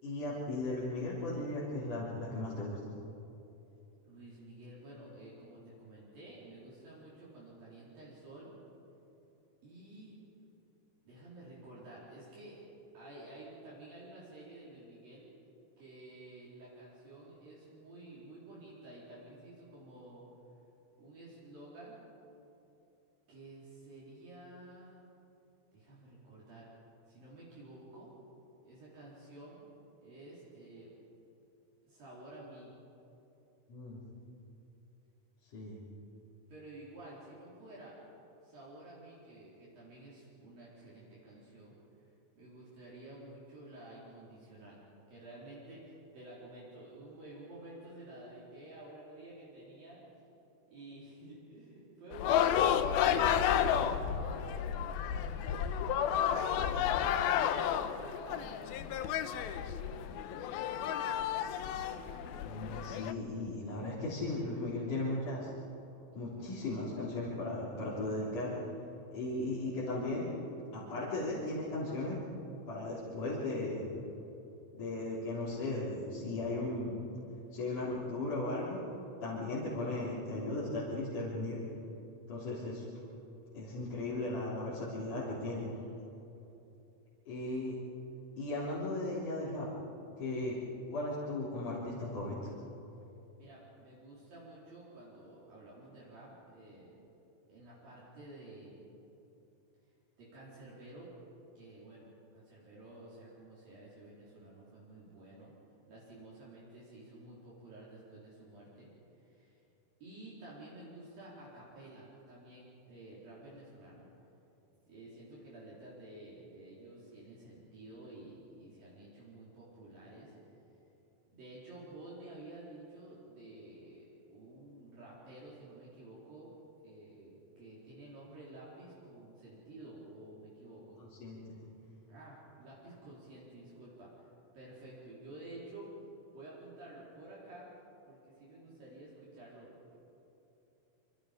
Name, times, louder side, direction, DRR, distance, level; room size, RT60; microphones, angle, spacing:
voice 1, 0.0-2.8 33.7-34.0 35.5-35.8 62.4-65.5 66.1-68.5 69.1-70.3 70.7-72.2 72.7-73.9 74.7-77.0 77.5-78.9 79.2-81.6 82.3-82.9 83.5-85.6 87.3-87.8 88.4-89.7 90.2-90.6 90.9-92.5 131.2-131.6, left 2 dB, 50° left, -9 dB, 4.9 m, -36 dB
voice 2, 4.0-8.5 9.6-10.2 11.0-12.6 12.9-15.3 15.8-20.2 21.0-22.0 23.3-25.0 25.7-26.7 27.1-28.1 28.6-29.6 30.0-30.9 31.9-32.7 35.6-35.7 36.5-38.0 38.4-41.8 42.0-44.8 45.1-50.0 50.7-55.4 56.1-59.7 93.4-97.0 97.5-98.9 100.2-101.1 101.6-105.5 105.9-108.9 109.2-109.6 110.0-114.0 114.9-120.3 121.3-126.5 126.8-131.0 132.1-134.1 134.5-135.9 136.3-137.7 138.1-140.0, right 1 dB, 55° right, -7 dB, 5.7 m, -51 dB
sound 1, 52.1-63.1, left 9 dB, 75° left, 2.5 m, -31 dB
28.0 x 26.0 x 5.2 m, 3.0 s
omnidirectional pair, 4.8 m